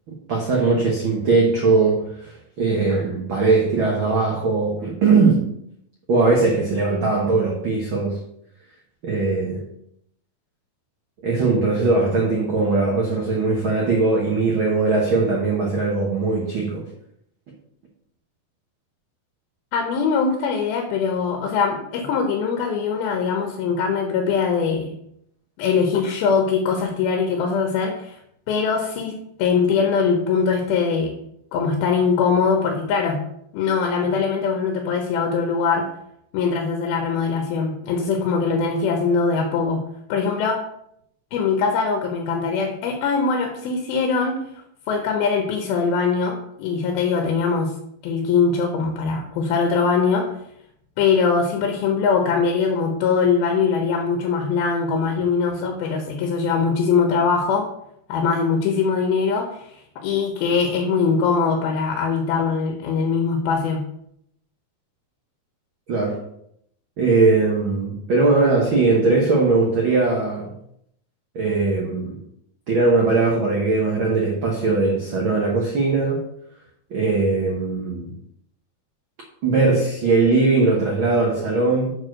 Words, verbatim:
pasar noches sin techo, eh, paredes tiradas abajo, o a veces que se levantaban todos los pisos. Eh, es un proceso bastante incómodo, por eso no soy muy fanático y mi remodelación también va a ser algo muy chico. A mí me gusta la idea, pero, o sea, es como que nunca viví una, digamos, en carne propia de elegir yo qué cosas tirar y qué cosas hacer, pero sí te entiendo el punto este de cómo estar incómodo, porque claro, no, lamentablemente vos no te podés ir a otro lugar mientras haces la remodelación. Entonces como que lo tenés que ir haciendo de a poco. Por ejemplo, en mi casa algo que me encantaría, eh, ay, bueno, sí hicieron fue cambiar el piso del baño y ya te digo, teníamos el quincho como para usar otro baño, pero sí, por ejemplo, cambiaría como todo el baño y lo haría mucho más blanco, más luminoso, pero sé que eso lleva muchísimo trabajo, además de muchísimo dinero, y que es muy incómodo para habitarlo en el, en el mismo espacio. Claro. Eh, pero bueno, nada, sí, entre eso me gustaría eh, tirar una pared abajo para que quede más grande el espacio del salón a la cocina. eh, Ver si el living lo traslado al salón.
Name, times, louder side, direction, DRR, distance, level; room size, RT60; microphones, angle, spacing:
voice 1, 0.1-5.4 6.1-8.2 9.0-9.6 11.2-16.9 65.9-66.2 67.0-70.5 71.3-72.2 72.7-76.2 76.9-78.2 79.4-81.9, right 3 dB, 75° right, -1 dB, 1.1 m, -20 dB
voice 2, 19.7-24.9 25.6-28.2 28.5-31.2 31.5-33.3 33.5-35.9 36.3-39.8 40.1-40.6 41.3-44.4 44.9-47.8 48.0-50.3 51.0-57.7 58.1-63.8, left 5 dB, 85° left, 3 dB, 2.9 m, -22 dB
7.3 x 4.5 x 6.1 m, 0.73 s
omnidirectional pair, 4.2 m